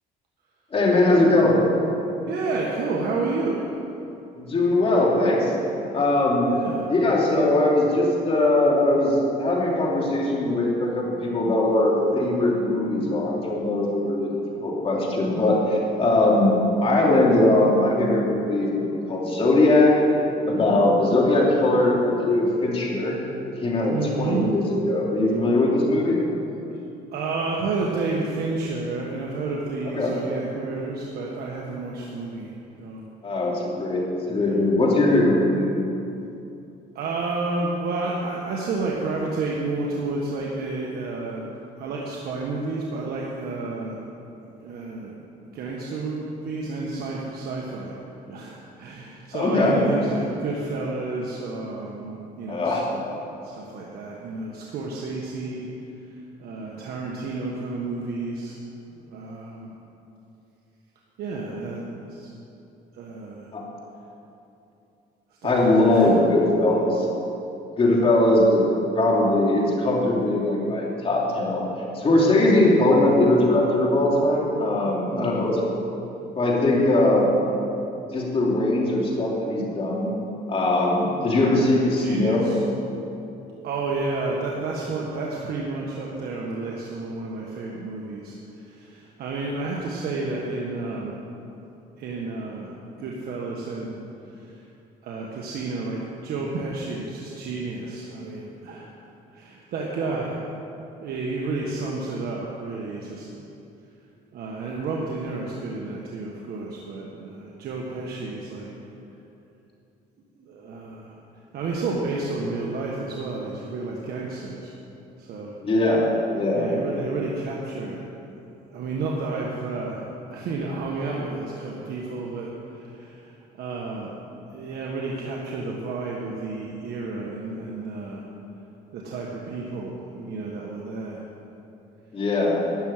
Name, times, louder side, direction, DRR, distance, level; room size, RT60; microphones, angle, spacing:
voice 1, 0.7-1.6 4.4-5.5 5.9-6.5 6.9-20.0 20.4-23.2 23.6-26.2 29.9-30.2 33.2-35.7 49.3-49.8 52.5-52.8 63.5-63.7 65.4-67.1 67.8-68.7 68.9-71.6 71.9-75.6 76.3-77.3 78.1-80.1 80.5-82.5 100.0-100.1 115.6-116.7 132.1-132.7, left 2 dB, 35° left, -3 dB, 2.9 m, -20 dB
voice 2, 2.3-3.7 6.5-6.9 23.9-24.6 27.1-33.0 34.4-34.6 34.9-35.0 36.9-41.5 41.8-44.0 44.6-45.2 45.5-53.1 53.4-55.7 56.4-58.6 58.9-59.7 61.2-62.3 62.9-63.5 65.4-66.1 75.1-75.4 81.5-82.6 83.6-91.2 92.0-94.0 94.3-94.6 95.0-98.9 99.3-100.4 101.0-103.3 104.3-108.7 110.4-111.2 111.5-114.7 115.2-115.6 116.5-118.1 118.7-124.1 124.5-128.2 128.9-131.2, right 3 dB, 65° right, -2 dB, 1.4 m, -31 dB
12.0 x 6.3 x 9.0 m, 2.8 s
cardioid pair, 110°, 17 cm